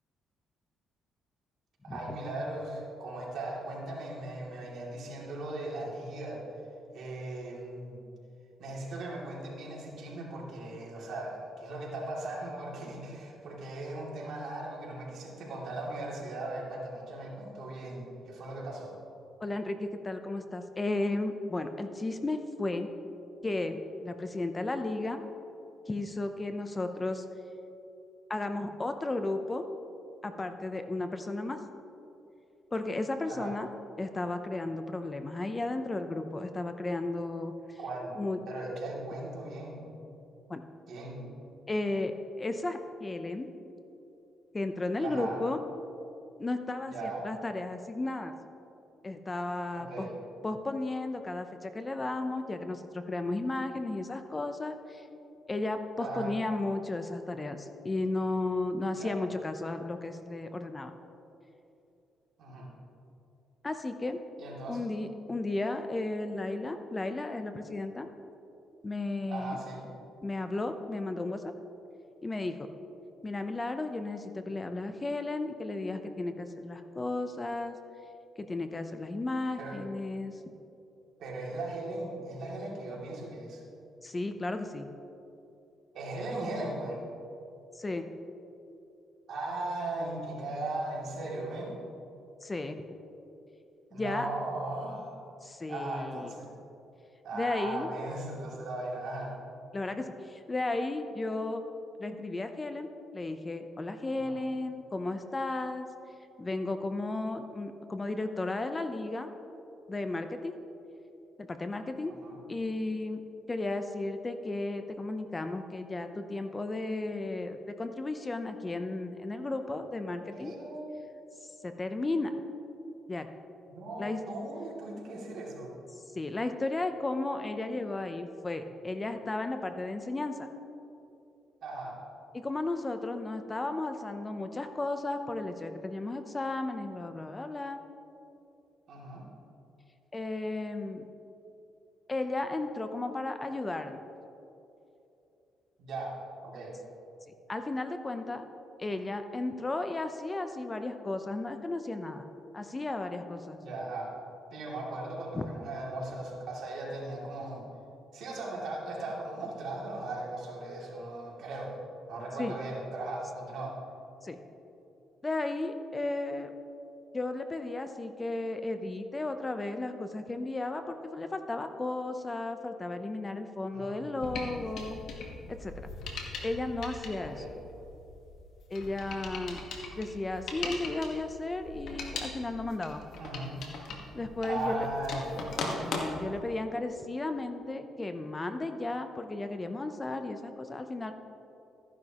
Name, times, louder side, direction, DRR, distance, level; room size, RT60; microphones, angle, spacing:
voice 1, 1.8-6.4 6.9-8.0 8.6-18.9 33.3-33.6 37.8-38.2 38.5-39.9 40.9-41.3 45.0-45.4 46.9-47.3 49.7-50.1 56.0-56.3 59.0-59.2 62.4-62.7 64.4-64.9 69.3-69.8 79.6-79.8 81.2-83.6 85.9-87.0 89.3-91.8 93.9-95.2 95.7-96.5 97.2-99.3 104.1-104.4 112.1-112.4 120.3-121.0 123.7-125.7 131.6-132.0 138.9-139.3 145.8-146.8 153.6-154.1 154.5-157.6 158.1-161.7 162.1-163.8 173.7-174.0 177.2-177.5 183.2-183.6 184.4-185.6, right 2 dB, 70° right, -3 dB, 2.7 m, -38 dB
voice 2, 19.4-22.9 23.4-25.2 25.9-27.2 28.3-29.6 30.2-31.6 32.7-33.7 34.0-37.8 38.1-38.4 40.5-40.6 41.7-42.1 42.4-43.5 44.5-45.6 46.4-48.3 49.0-50.1 50.4-55.1 55.5-60.9 63.6-64.2 64.7-68.1 68.8-69.6 70.2-71.5 72.2-72.7 73.2-77.8 78.4-80.4 84.0-84.9 87.7-88.1 92.4-92.8 93.9-94.3 95.4-96.3 97.3-97.9 99.7-101.6 102.0-105.9 106.4-109.3 109.9-110.6 111.4-112.1 112.5-113.2 113.5-120.5 121.4-122.3 123.1-123.3 124.0-124.2 126.1-130.5 132.3-137.8 140.1-141.1 142.1-144.0 147.5-148.4 148.8-152.3 152.5-153.6 155.3-155.4 162.4-162.5 164.2-164.4 165.2-166.5 167.1-175.0 175.5-175.9 176.4-177.4 178.7-179.7 180.0-183.0 184.1-184.9 185.9-191.1, left 2 dB, 25° left, 8 dB, 0.7 m, -34 dB
sound 1, 174.2-186.4, left 3 dB, 75° left, 1.4 m, -40 dB
14.5 x 10.5 x 3.0 m, 2.8 s
cardioid pair, 90°, 0 cm